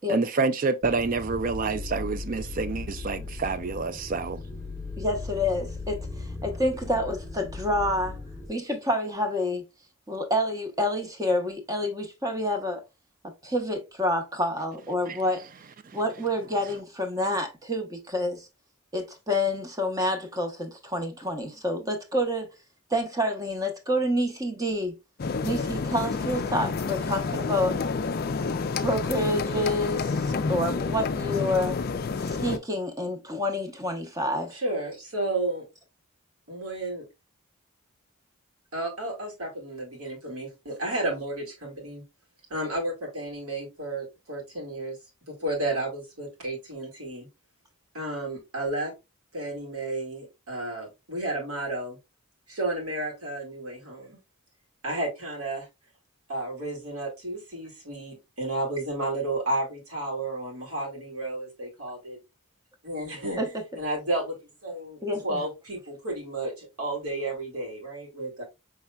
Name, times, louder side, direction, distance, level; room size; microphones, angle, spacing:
voice 1, 0.1-4.4, right 4 dB, 40° right, 0.4 m, -27 dB
sound 1, 0.8-8.5, left 3 dB, 10° left, 0.9 m, -37 dB
voice 2, 5.0-8.2 8.5-9.6 10.1-12.8 13.4-15.5 15.9-18.5 18.9-22.5 22.9-25.0 25.4-27.8 28.8-31.8 32.2-34.5 63.4-63.6 65.0-65.4, left 1 dB, 15° right, 0.8 m, -28 dB
sound 2, 25.2-32.6, left 4 dB, 40° left, 0.3 m, -29 dB
voice 3, 34.5-35.7 36.5-37.0 38.7-42.0 42.5-45.0 45.3-47.3 47.9-48.9 49.3-52.0 52.5-54.2 54.8-55.7 56.3-62.2 62.8-63.4 63.8-64.4 64.6-68.4, right 2 dB, 80° right, 2.0 m, -32 dB
5.5 x 3.2 x 2.3 m
head